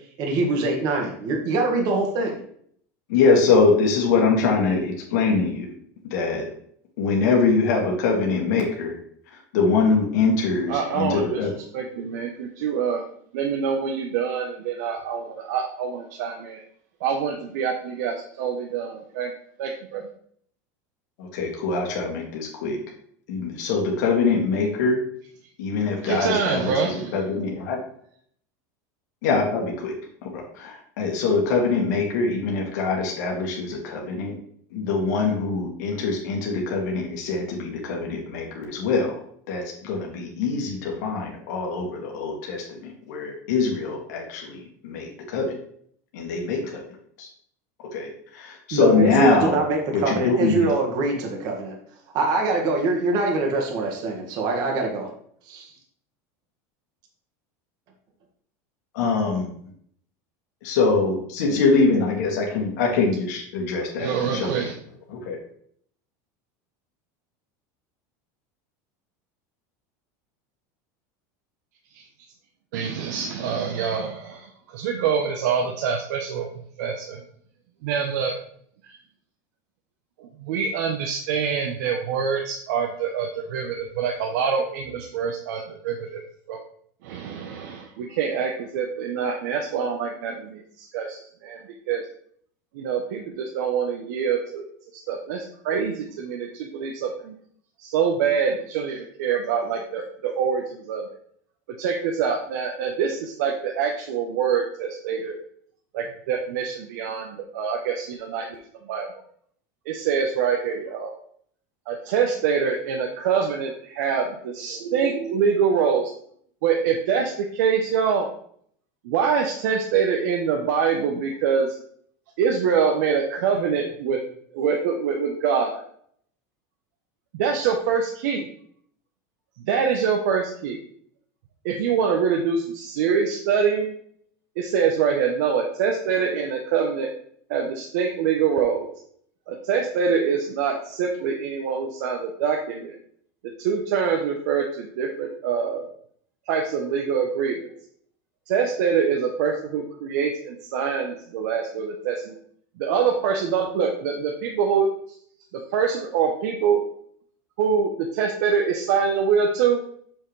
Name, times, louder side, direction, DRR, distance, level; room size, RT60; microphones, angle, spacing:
voice 1, 0.2-2.4 48.7-51.7 52.1-55.1 55.5-55.7, right 3 dB, 45° right, 1 dB, 1.6 m, -23 dB
voice 2, 3.1-5.7 6.0-6.5 7.0-9.0 9.5-11.5 21.2-22.8 23.3-25.0 25.6-27.8 29.2-29.9 30.2-34.4 34.7-39.2 39.5-45.5 46.1-46.8 47.2-47.3 47.9-48.1 48.3-49.6 49.9-50.7 58.9-59.5 60.6-64.6 65.1-65.4, left 4 dB, 75° left, -1 dB, 1.8 m, -23 dB
voice 3, 10.7-11.4 11.7-13.0 13.3-16.6 17.0-19.3 19.6-20.0 26.0-27.2 64.0-64.7 72.7-76.5 76.8-77.2 77.8-78.4 78.8-79.0 80.2-86.2 86.5-86.6 87.0-92.0 92.7-94.7 95.1-97.3 97.8-101.0 101.8-105.3 105.9-108.6 108.9-109.1 109.9-111.1 111.9-116.1 116.6-118.3 119.0-121.8 122.4-124.2 124.5-125.8 127.3-128.5 129.7-130.8 131.6-133.9 134.6-137.1 137.5-138.9 139.5-142.9 143.6-145.8 146.5-147.7 148.5-152.3 152.8-154.9 155.5-156.8 157.6-159.8, right 6 dB, 75° right, 2 dB, 0.9 m, -25 dB
7.1 x 5.6 x 3.3 m, 0.62 s
supercardioid pair, 155°, 9 cm